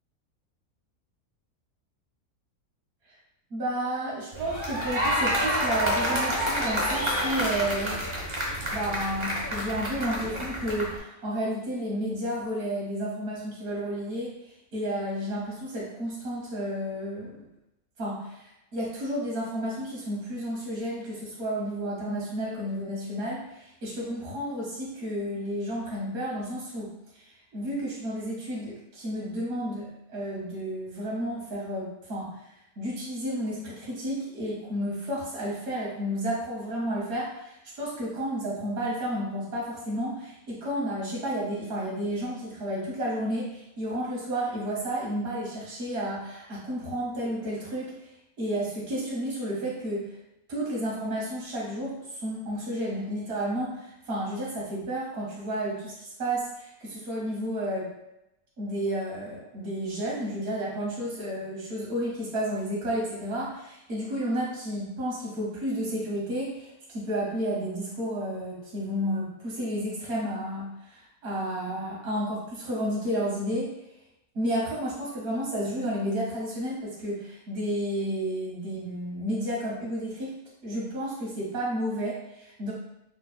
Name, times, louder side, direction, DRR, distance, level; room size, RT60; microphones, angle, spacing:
voice 1, 3.5-8.0 8.7-14.4 14.7-17.5 18.0-32.5 32.8-48.1 48.4-50.1 50.5-57.9 58.6-73.7 74.3-80.3 80.6-82.7, equal, 75° right, -4 dB, 1.8 m, -31 dB
sound 1, 4.3-11.0, equal, 25° right, 0.6 m, -28 dB
4.3 x 4.0 x 2.2 m, 0.87 s
omnidirectional pair, 1.6 m